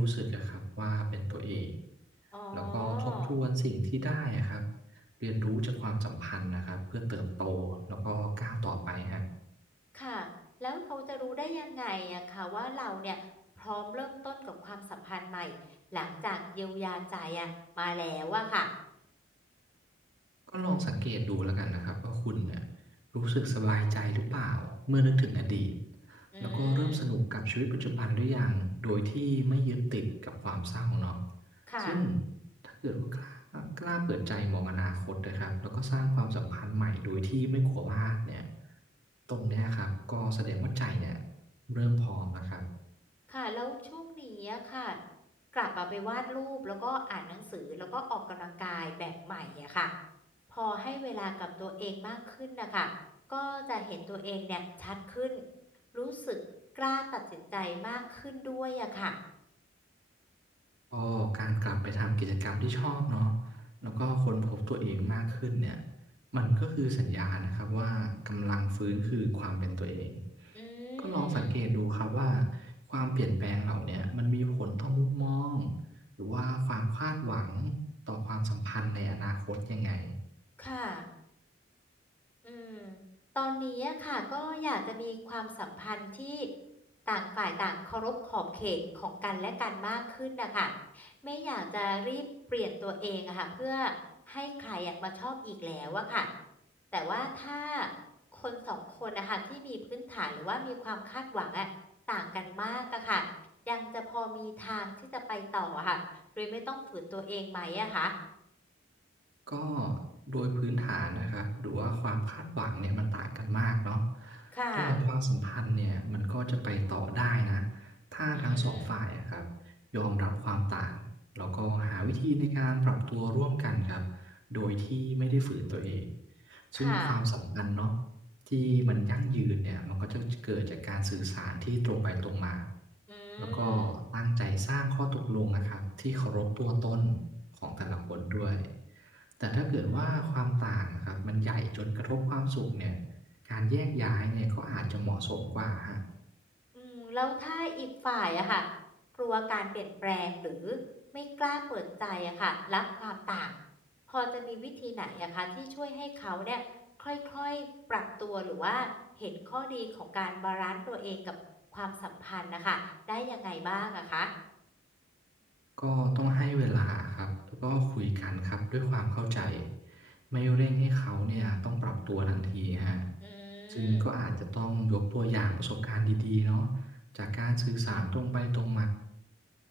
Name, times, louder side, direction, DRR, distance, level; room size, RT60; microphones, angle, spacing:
voice 1, 0.0-1.8 2.5-4.6 5.2-9.2 20.5-22.6 23.1-25.8 26.1-31.2 31.8-32.2 32.6-38.4 39.3-41.2 41.7-42.7 60.9-65.8 66.3-70.6 71.0-75.7 76.2-77.7 78.1-80.1 109.5-110.0 110.3-119.5 119.9-121.0 121.3-126.1 126.5-127.9 128.5-132.7 133.4-137.2 137.6-138.7 139.0-143.0 143.4-146.0 165.8-173.1 173.7-178.9, right 1 dB, 75° right, 2 dB, 4.4 m, -31 dB
voice 2, 2.3-3.3 9.9-10.3 10.6-13.2 13.6-15.5 15.9-17.5 17.8-18.7 26.3-27.0 31.7-32.0 43.3-45.0 45.5-49.9 50.5-52.9 53.3-55.4 55.9-56.4 56.7-59.2 70.5-71.5 80.6-81.0 82.4-83.0 83.3-86.5 87.1-93.9 94.3-96.3 96.9-97.9 98.3-101.7 102.1-103.2 103.7-104.9 105.3-106.0 106.4-108.1 114.5-115.0 118.4-118.9 126.7-127.2 133.1-133.9 140.1-140.2 146.7-148.6 149.2-150.8 151.1-153.5 154.1-156.6 157.0-158.9 159.2-161.3 161.7-164.3 173.2-174.0, left 1 dB, 10° left, 2 dB, 4.6 m, -36 dB
19.5 x 15.0 x 8.9 m, 0.77 s
head